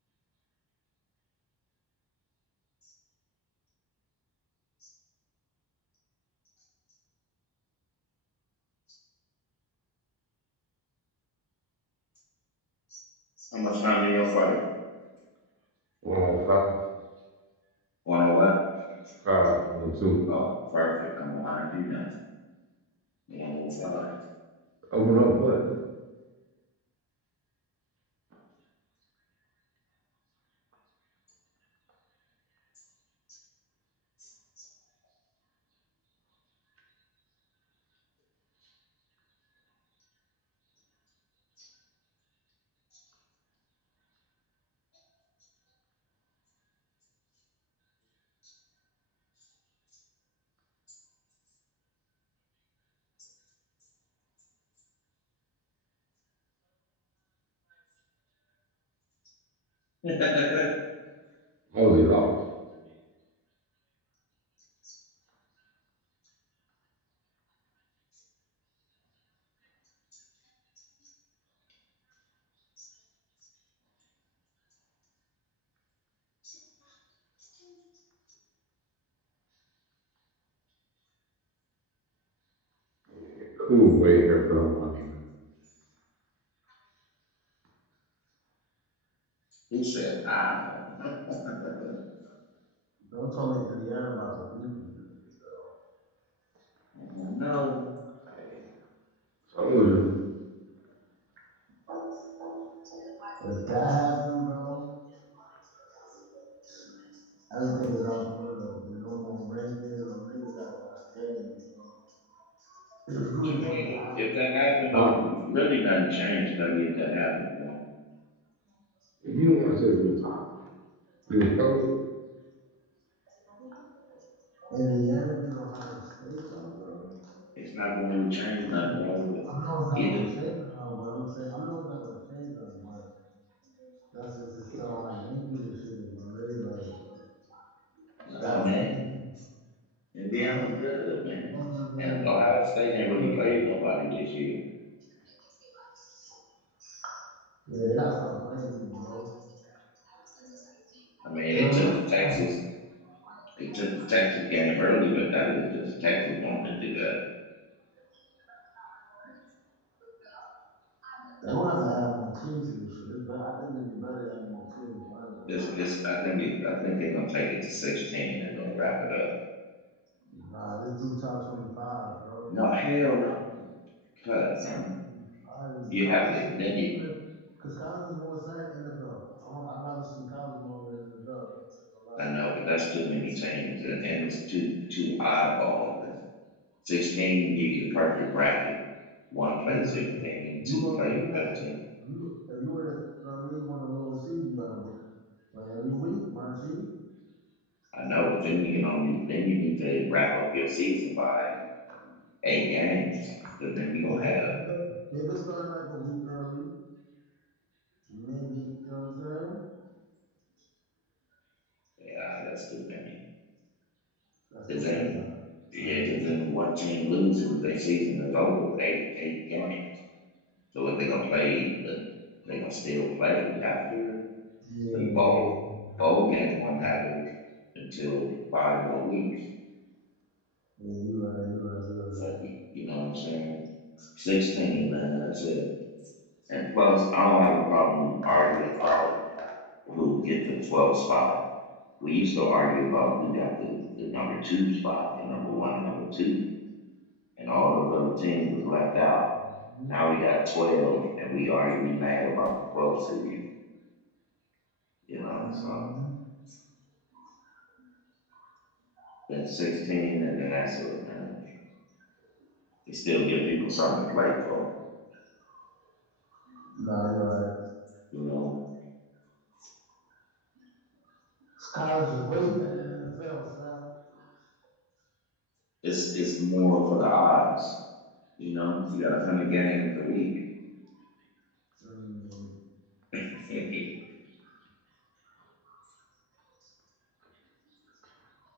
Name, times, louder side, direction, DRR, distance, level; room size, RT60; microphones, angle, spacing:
voice 1, 13.5-14.6 18.1-18.5 20.3-22.1 23.3-24.1 60.0-60.7 64.8-64.9 76.4-76.5 89.7-91.9 96.9-97.8 113.4-113.8 114.1-117.8 127.6-129.4 130.0-130.2 138.3-138.8 140.1-141.5 142.0-144.6 151.2-152.5 153.6-157.2 165.4-169.3 172.5-173.3 174.2-174.9 175.9-176.9 182.2-186.1 186.8-188.8 189.3-191.7 197.9-201.6 202.4-203.3 203.6-204.5 212.0-213.1 214.7-215.1 215.7-219.8 220.7-222.0 222.4-224.2 224.9-225.5 226.0-227.2 227.7-229.3 232.2-232.5 232.7-233.6 234.2-235.7 236.5-239.1 239.9-241.3 242.0-246.4 247.4-249.2 249.9-253.4 255.1-255.8 259.3-261.4 262.9-264.7 268.1-268.6 275.8-277.7 278.4-280.3 283.1-283.9, left 2 dB, 40° left, -7 dB, 0.8 m, -27 dB
voice 2, 16.0-16.6 19.2-20.2 24.9-25.6 61.7-62.3 83.1-85.1 98.3-98.6 99.5-100.1 114.9-115.1 119.2-120.4 121.3-121.9, right 1 dB, 35° right, 0 dB, 0.7 m, -22 dB
voice 3, 93.1-95.1 95.4-95.7 101.9-104.9 105.3-107.2 107.5-111.9 112.3-114.4 120.5-120.6 123.5-124.2 124.6-127.6 128.8-128.9 129.4-133.0 133.6-137.2 137.5-137.6 138.4-139.4 140.3-140.7 141.4-142.7 143.1-143.3 145.3-146.4 146.8-147.3 147.7-149.8 150.1-151.0 151.5-152.4 153.0-154.1 158.1-158.2 158.5-159.3 160.0-160.5 161.0-166.0 170.3-172.6 174.6-177.1 177.6-182.2 189.6-190.2 190.6-194.9 195.5-196.9 202.0-202.1 204.0-206.7 208.1-209.6 214.5-215.2 215.7-216.3 224.6-225.5 225.9-226.0 230.8-232.4 233.2-233.3 234.0-234.1 238.3-239.6 249.7-250.0 255.3-256.1 257.1-257.6 258.3-258.5 259.0-259.5 265.1-265.2 265.5-265.6 266.5-267.6 268.2-268.3 270.6-270.7 271.5-274.3 280.9-281.0 281.8-282.5 284.4-284.6 285.6-285.8 286.6-286.7, right 1 dB, 85° right, -3 dB, 0.9 m, -35 dB
3.7 x 2.4 x 2.4 m, 1.2 s
cardioid pair, 80°, 41 cm